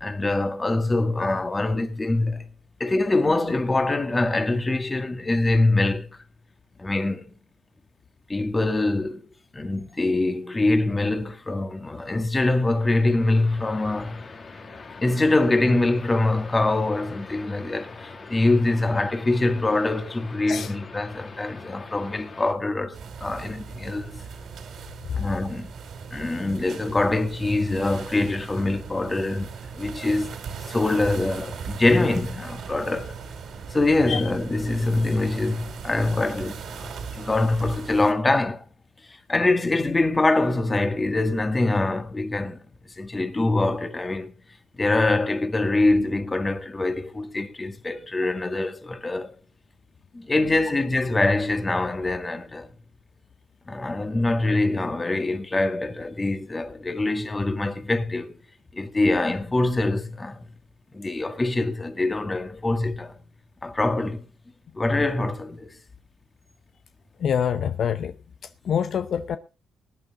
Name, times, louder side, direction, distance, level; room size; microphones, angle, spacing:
voice 1, 0.0-2.5 2.8-6.1 6.8-7.3 8.3-9.3 9.5-14.2 15.0-24.2 25.1-25.7 26.1-30.3 30.7-33.1 33.7-38.6 39.1-42.6 43.0-44.3 44.7-49.3 50.1-52.7 53.7-58.4 58.7-60.4 60.9-63.2 63.6-64.2 64.7-65.8, left 2 dB, 20° left, 1.7 m, -24 dB
sound 1, 12.5-22.5, left 3 dB, 35° left, 2.0 m, -43 dB
sound 2, 22.9-38.1, right 6 dB, 65° right, 2.6 m, -38 dB
voice 2, 67.2-68.1 68.6-69.4, left 8 dB, 60° left, 0.6 m, -25 dB
19.0 x 9.2 x 3.7 m
cardioid pair, 90°, 0 cm